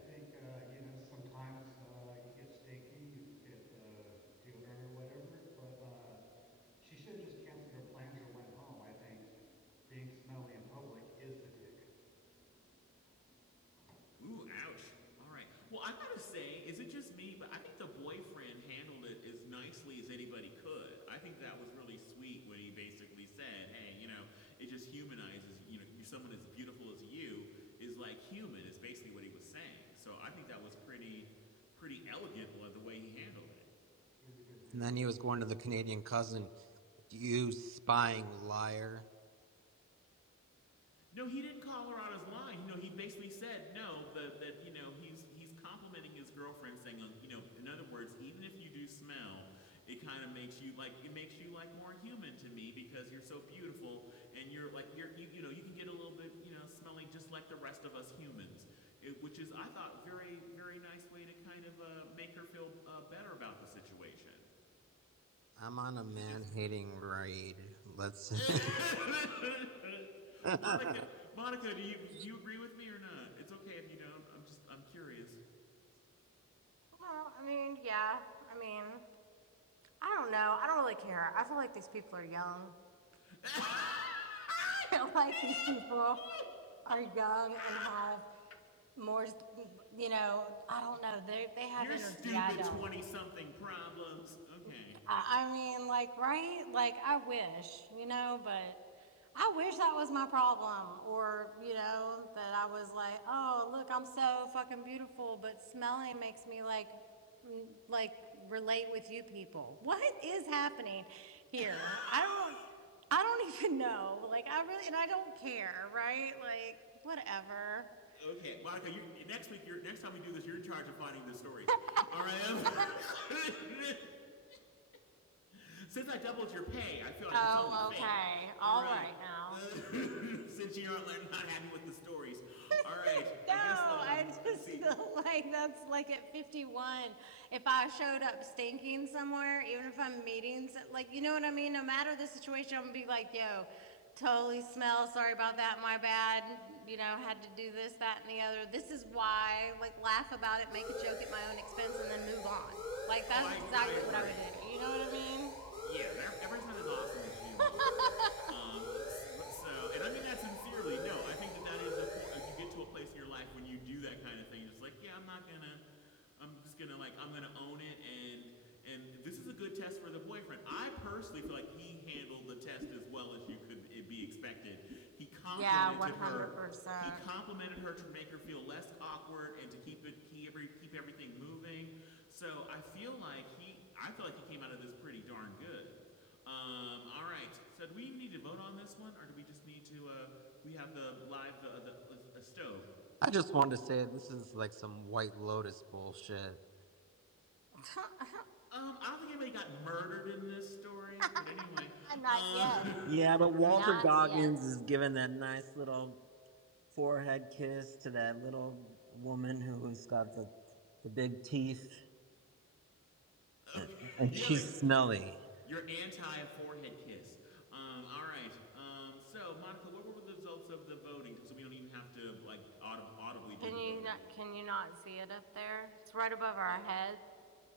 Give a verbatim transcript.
think, uh, you know, sometimes, uh, you get sticky, you get the deodorant or whatever, but, uh, she should have just canceled her plans or went home. I think being smelly in public is the ticket. Ooh, ouch. All right. Well, I gotta say, is it just me, but I think the boyfriend handled it as nicely as anybody could. I think that was really sweet when he basically said, hey, you know, it just humanizes, you know, you're someone as beautiful as you is like human, is basically what he was saying. So I think that was pretty, pretty elegant the way he handled it. And then he was going to the Canadian cousin, you spying liar. No, he didn't call her on his line. You know, he basically said no, that, that you know, he's he's complimenting his girlfriend, saying, you know, in other words, even if you do smell, it kind of makes you like it makes you like more human to me because you're so beautiful and you're like you're you, you know you can get a little bit you know smelling just like the rest of us humans, it, which is I thought very very nice way to kind of uh, make her feel uh, better about the situation. I'm on a man-hating raid. Let's. Monica, Monica, do you do you agree with me or not? It's okay if you don't. I'm just I'm curious. Well, I mean, yeah. I mean, I don't know. I don't really care. I feel like these people are young. I feel like these people are young and have more, you know, I don't know. They they have Your energy. Your stupid twenty-something problems. Okay. I, I mean, like, right? Like, I wish, you know, but. I wish that was my problem, or, you know, that I was like, oh, look, I'm so fucking beautiful, but smelling makes me, like, like, relate with you people. What is happening here? I don't, I don't even know. Like, I really, and I don't care, right? Like, whatever. Okay, Monica, you, next week, you're, next time we do this, you're in charge of finding the stories. All right? Since I doubled your pay, I feel like it's only okay. Fake. All, All right, right now. Since you're not, not happy with the stories. All right. No, I, guess, um, I just feel like that's like at fifty-one. If I showed up stinking somewhere, even if I'm meeting, like, you know what I mean? No matter the situation, I'm going to be like, yo, totally smell. Sorry about that. My bad. You know, had to do this, that, and the other. This is why, like, laugh about it, make a joke at my own expense, and then move on. Like, that's oh, exactly I, I, what I would do. You know what I mean? Yeah, everyone's not as awesome as you. um, so, and I mean that sincerely. No, I think that that is a, you get to a place in your life when you do that kind of thing. Just like, yeah, I'm not gonna, I'm just gonna like, I'm gonna own it, and and this is a good test for the boyfriend. I personally feel like he handled the test as well as you could be expected. He complimented yeah, one hundred percent. her. He complimented her to make her feel less awkward and to keep it, keep every, keep everything moving. So I feel like he. I feel like he came out of this pretty darn good. Um, all right. So do we even need to vote on this one, or do we just need to? Uh, we have the live the, the, the stove. I just wanted to say this is like some White Lotus bullshit. um, I don't think anybody got murdered in this story, but anyway. Not um, yet. Yeah, but Walter Not Goggins yet. is giving that nice little forehead kiss to that little woman who's got the the big teeth. And she's smelly. Your anti-forehead kiss. Um, all right. Um, so, Monica, what were the results of the voting? So we don't even have to like aud- audibly. Can you not? Can you not see it up there? It's right above our head.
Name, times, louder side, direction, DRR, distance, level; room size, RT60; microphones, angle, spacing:
voice 1, 0.0-15.8 29.4-32.1 32.7-35.2, equal, 5° left, -1 dB, 6.3 m, -57 dB
voice 2, 14.2-31.3 31.8-33.6 41.1-64.4 66.1-66.6 68.3-75.4 83.2-84.9 85.3-85.8 86.1-86.5 86.9-87.0 87.5-87.9 88.5-88.6 89.8-89.9 91.8-95.0 111.6-112.7 118.1-121.7 122.1-124.1 124.5-124.6 124.9-125.0 125.5-129.1 129.5-134.8 153.3-154.4 155.8-158.1 158.5-176.5 177.0-190.3 190.6-192.9 198.7-203.2 203.7-203.8 213.7-214.6 215.6-224.2 226.7-226.8, left 2 dB, 80° left, 5 dB, 2.7 m, -46 dB
voice 3, 34.7-36.5 37.1-39.1 65.6-68.6 70.4-71.0 193.2-196.6 203.1-206.2 207.0-210.5 211.0-212.0 213.7-213.9 214.2-215.4, right 5 dB, 65° right, 17 dB, 0.6 m, -35 dB
voice 4, 77.0-79.0 80.0-82.7 84.9-86.2 86.9-88.2 89.0-92.8 94.6-94.7 95.1-98.7 99.3-106.9 107.4-112.6 113.1-116.7 117.0-117.9 121.7-121.8 122.8-122.9 127.3-129.6 132.7-152.7 153.1-155.5 157.6-158.5 175.5-177.3 197.7-198.4 201.2-201.3 202.1-202.9 203.7-204.5 223.6-227.2, right 5 dB, 85° right, 13 dB, 1.0 m, -37 dB
sound 1, 148.8-164.2, left 1 dB, 20° left, 3.9 m, -45 dB
sound 2, 170.7-171.0 171.4-171.7 172.1-172.3 172.8-173.0 173.4-173.7 174.2-174.4 174.9-175.1 175.6-175.7 176.3-176.5 177.0-177.2 177.7-177.9 178.2-178.6 179.1-179.2 179.9-180.0, equal, 25° right, 1.9 m, -52 dB
24.0 x 22.0 x 8.2 m, 2.3 s
head